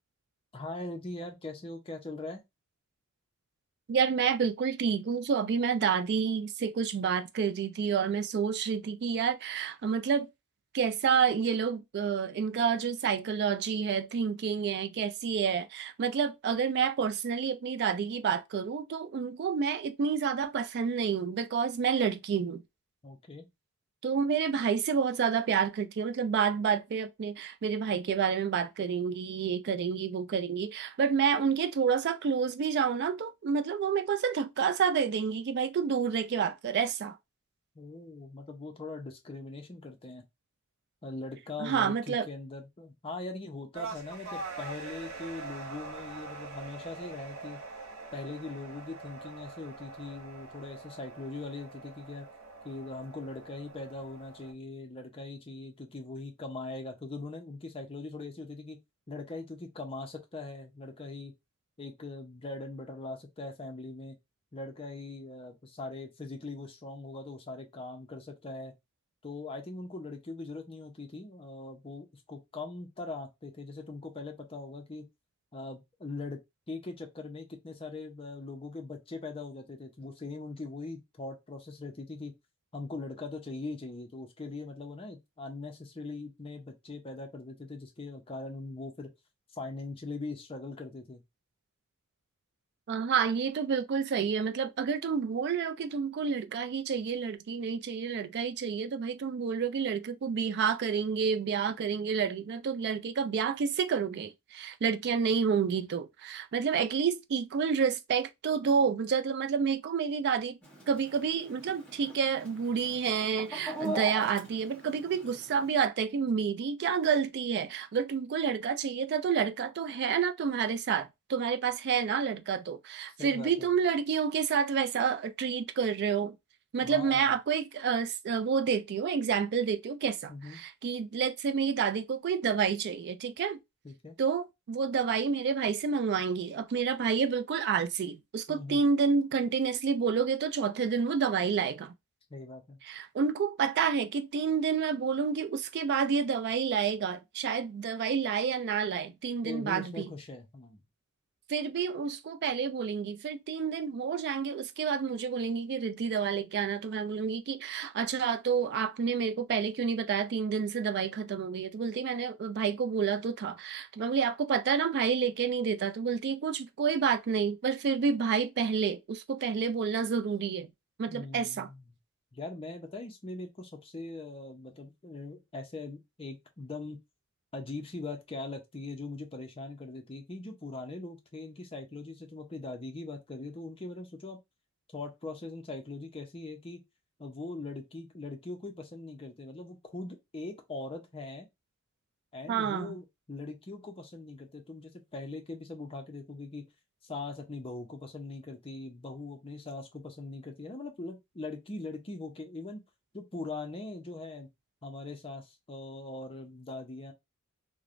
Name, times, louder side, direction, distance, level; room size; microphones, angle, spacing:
voice 1, 0.5-2.4 23.0-23.5 37.8-40.2 41.0-47.6 48.1-52.3 52.6-58.8 59.1-61.3 61.8-64.2 64.5-68.7 69.2-75.1 75.5-76.4 76.7-82.3 82.7-89.1 89.5-91.2 123.2-123.7 126.8-127.3 130.3-130.6 133.8-134.2 138.5-138.8 142.3-142.8 149.4-150.8 171.1-171.9 172.3-177.0 177.5-184.4 184.9-186.8 187.2-191.5 192.3-196.7 197.0-202.8 203.1-204.5 204.8-207.1, left 3 dB, 25° left, 0.5 m, -41 dB
voice 2, 3.9-10.3 10.7-22.6 24.0-37.2 41.6-42.3 92.9-110.6 110.9-126.3 126.7-133.6 134.2-141.9 142.8-150.1 151.5-170.7 171.0-171.7 192.5-193.0, right 6 dB, 50° right, 0.3 m, -29 dB
sound 1, 43.7-54.5, right 3 dB, 80° right, 0.8 m, -43 dB
Chicken rooster, 110.6-115.7, equal, 5° left, 1.4 m, -41 dB
3.1 x 2.0 x 2.4 m
head